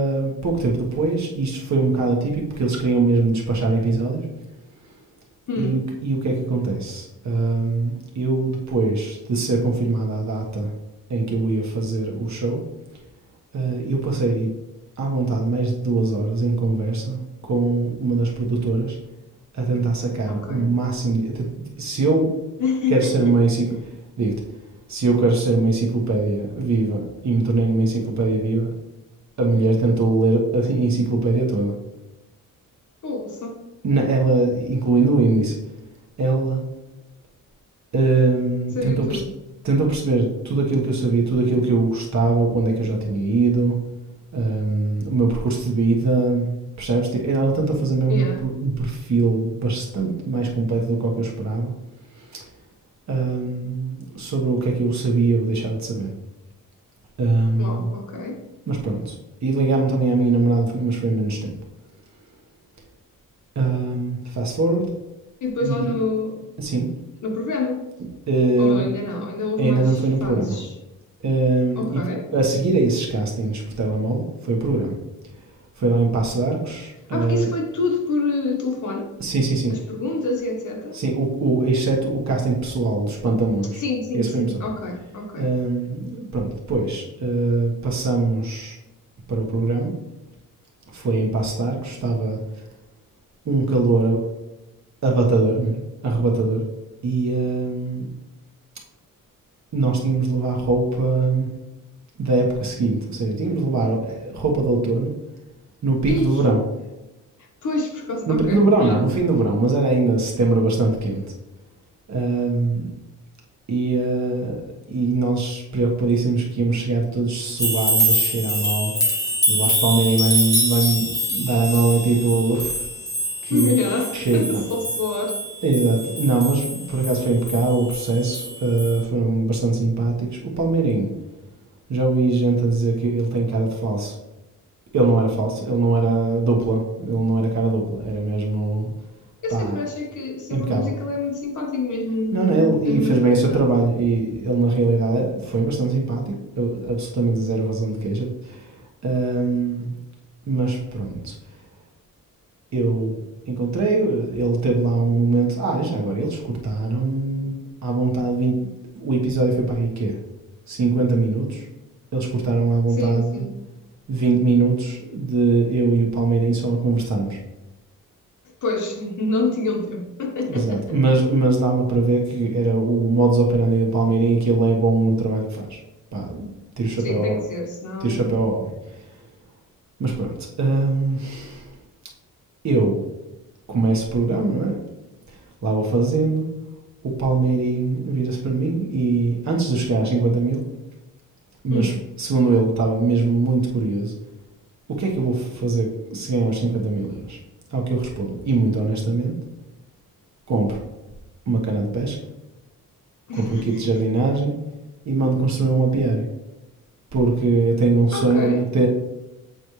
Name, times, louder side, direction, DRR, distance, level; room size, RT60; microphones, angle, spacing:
voice 1, 0.0-4.2 5.6-10.7 11.1-12.6 13.5-14.5 15.0-17.2 17.5-19.0 19.5-22.3 22.9-23.7 24.2-24.3 24.9-28.7 29.4-31.7 33.8-35.5 36.2-36.6 37.9-39.2 39.6-43.8 44.3-46.5 46.8-51.7 52.1-52.4 53.1-56.1 57.2-57.9 58.7-59.1 59.4-61.5 63.5-64.8 65.6-65.9 66.6-66.9 68.3-68.9 69.6-70.6 71.2-72.0 72.3-74.9 75.8-77.5 79.2-79.7 80.9-83.8 84.1-84.6 85.4-88.8 89.3-89.9 90.9-92.4 93.4-94.2 95.0-96.6 97.0-98.1 99.7-101.5 102.2-105.1 105.8-106.6 108.3-111.2 112.1-112.8 113.7-114.6 114.9-118.9 119.5-122.8 123.4-123.8 124.1-124.6 125.6-131.1 131.9-134.1 134.9-138.9 139.5-139.8 140.5-140.9 142.3-148.7 149.0-149.9 150.5-151.3 152.7-153.2 153.5-158.5 158.9-160.1 160.7-161.7 162.1-163.4 164.1-167.4 170.5-175.8 176.1-176.5 176.8-177.4 178.0-178.7 180.0-181.7 182.6-183.0 183.7-184.7 185.6-186.5 187.0-190.6 191.6-191.9 192.2-194.1 195.0-197.4 197.7-199.3 200.5-200.8 201.5-202.2 203.4-204.5 205.0-206.2 207.1-208.9, right 3 dB, 55° right, 0 dB, 1.3 m, -21 dB
voice 2, 5.5-5.8 20.3-20.7 22.6-23.1 33.0-33.6 38.7-39.3 48.1-48.4 57.6-58.4 65.4-66.4 67.2-67.8 68.6-70.7 71.8-72.3 77.1-79.1 79.7-81.0 83.8-85.5 106.1-106.3 107.6-109.0 123.5-125.4 139.4-143.6 163.0-163.5 168.6-171.0 177.0-178.3 191.7-192.0 203.3-203.8 208.1-208.6, left 3 dB, 60° left, 2 dB, 1.2 m, -27 dB
sound 1, 117.6-128.5 128.8-128.9, equal, 10° left, 1.5 m, -24 dB
8.0 x 4.2 x 3.1 m, 1.0 s
wide cardioid pair, 145°, 34 cm